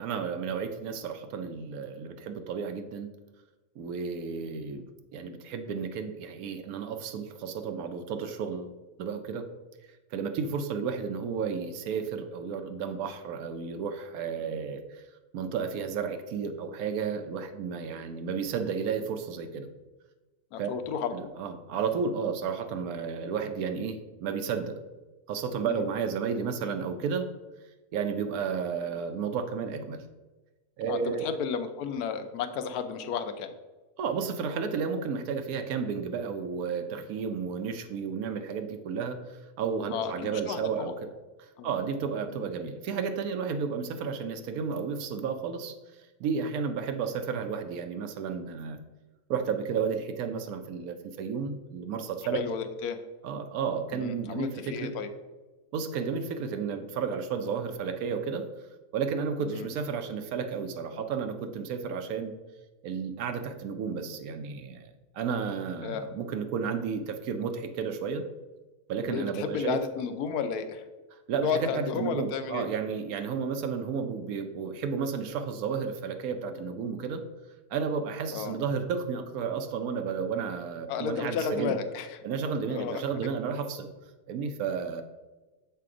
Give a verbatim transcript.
أنا من نوعية الناس صراحةً ال اللي بتحب الطبيعة جدًا، ويعني بتحب إنِّك أن يعني إيه، إن أنا أفصل خاصةً مع ضغوطات الشغل بقى وكده، فلمّا بتيجي فرصة للواحد إن هو يسافر أو يقعد قدّام بحر أو يروح آه، منطقة فيها زرع كتير أو حاجة، الواحد ما يعني ما بيصدّق يلاقي فرصة زي كده. ف هتروح تروح على طول. آه، على طول آه، صراحةً ما الواحد يعني إيه، ما بيصدّق، خاصةً بقى لو معايا زمايلي مثلًا أو كده، يعني بيبقى الموضوع كمان أجمل. آه، أنت آآ بتحب لمّا تكون معاك كذا حد مش لوحدك يعني. آه، بُص في الرحلات اللي هي ممكن محتاجة فيها camping بقى وتخييم ونشوي ونعمل الحاجات دي كلّها، أو آه، هنطلع أكيد مش جبل لوحدك سوا أو طبعًا. كده، آه. آه، دي بتبقى بتبقى جميلة. في حاجات تانية الواحد بيبقى مسافر عشان يستجم أو يفصل بقى خالص، دي أحيانًا باحب أسافرها لوحدي، يعني مثلًا آه، رُحت قبل كده وادي الحيتان مثلًا في ال في الفيوم، لمرصد فلك، حلو ده الحيتان. آه، آه، إمم، كان جميل عملت في فيه إيه فكرة طيب؟ بُص كان جميل فكرة إن باتفرّج على شوية ظواهر فلكية وكده، ولكن أنا ما كنتش إمم. مسافر عشان الفلك أوي صراحةً، أنا كنت مسافر عشان القعدة تحت النجوم بس، يعني أنا آآ ممكن يكون عندي تفكير مُضحك كده شوية، ولكن إيه أنا بتحب بابقى اللي قعدة شايف النجوم والّا إيه؟ لأ مش تقعد حكاية قعدة تحتهم والّا النجوم، بتعمل آه، إيه؟ يعني يعني هم مثلًا هم ب بيبقوا يحبّوا مثلًا يشرحوا الظواهر الفلكية بتاعة النجوم وكده، أنا بابقى حاسس إن آه. ده هيرهقني أكتر أصلًا وأنا ب وأنا آه، اللي أنت وأنا قاعد بتشغّل أستجم، دماغك. إن أنا أشغّل دماغي، مش آه. هاشغّل دماغي أنا رايح أفصل، فاهمني؟ ف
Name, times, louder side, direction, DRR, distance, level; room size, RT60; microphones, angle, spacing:
voice 1, 0.0-3.1 3.8-8.7 9.0-9.5 10.1-15.0 15.3-19.7 20.6-20.7 21.1-24.8 25.3-27.3 27.9-30.0 30.8-31.3 34.0-41.1 41.4-45.7 46.2-48.8 49.3-52.5 53.2-54.9 55.7-58.5 58.9-62.4 62.8-68.2 68.9-69.8 71.1-77.2 77.7-81.8 82.2-83.9 84.3-85.0, right 6 dB, 75° right, 8 dB, 1.0 m, -32 dB
voice 2, 20.5-21.3 25.6-25.8 30.9-33.5 39.9-40.9 41.6-41.7 42.3-42.4 52.3-53.0 53.9-55.1 59.4-59.7 65.8-66.1 69.1-70.8 71.4-72.7 78.3-78.6 80.9-82.1 82.7-83.0, left 6 dB, 80° left, 8 dB, 1.1 m, -32 dB
6.9 x 3.4 x 4.8 m, 1.2 s
omnidirectional pair, 1.6 m